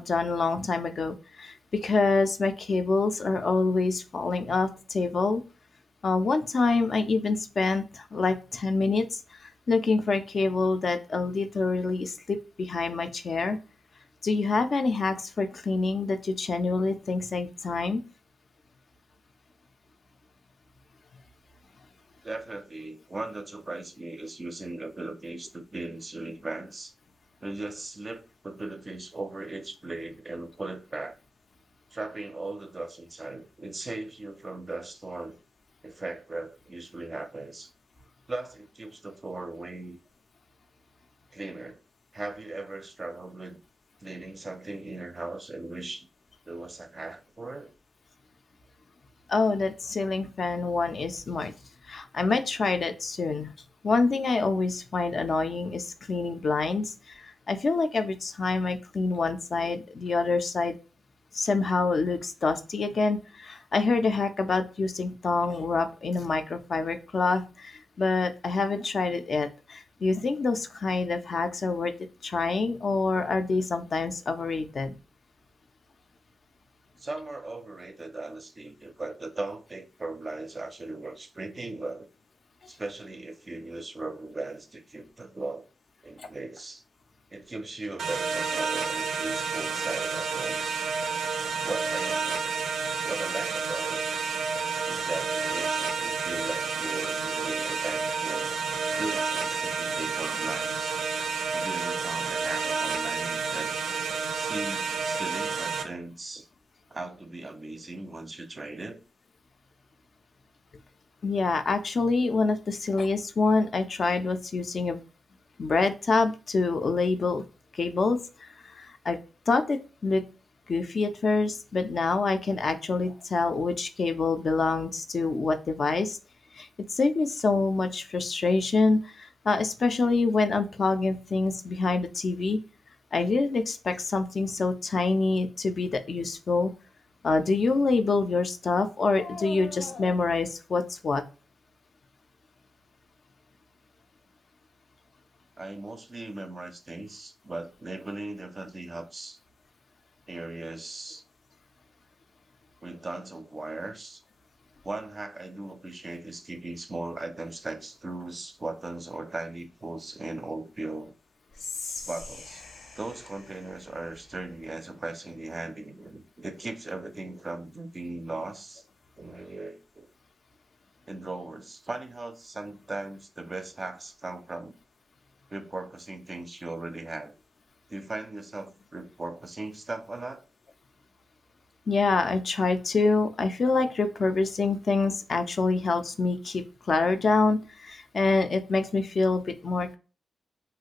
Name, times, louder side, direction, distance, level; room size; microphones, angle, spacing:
voice 1, 0.0-1.5 1.8-5.4 6.0-13.6 14.2-18.0 49.3-51.5 51.9-53.5 53.8-60.8 61.3-71.9 72.2-75.0 86.2-86.3 111.2-115.0 115.6-117.4 117.7-119.2 119.5-120.2 120.7-126.2 126.5-132.6 133.1-136.7 137.2-141.2 181.9-190.0, left 3 dB, 50° left, 0.3 m, -26 dB
voice 2, 22.2-26.9 27.4-31.2 31.9-35.4 35.8-37.7 38.3-40.0 41.3-41.8 42.1-43.6 44.0-46.1 46.5-47.7 77.0-82.1 82.7-85.7 86.0-86.8 87.3-90.8 91.6-92.3 93.0-94.1 94.9-98.5 99.0-101.0 101.5-103.8 104.3-106.5 106.9-109.0 145.6-149.4 150.3-151.2 152.8-154.2 154.8-161.1 162.1-162.6 163.0-168.8 169.2-170.1 171.1-174.7 175.5-177.3 177.9-180.5, right 2 dB, 30° right, 0.4 m, -38 dB
sound 1, 88.0-105.8, right 5 dB, 90° right, 0.4 m, -30 dB
Whispering, 161.5-164.7, left 3 dB, 85° left, 0.7 m, -42 dB
3.0 x 2.4 x 2.8 m
wide cardioid pair, 120°, 0 cm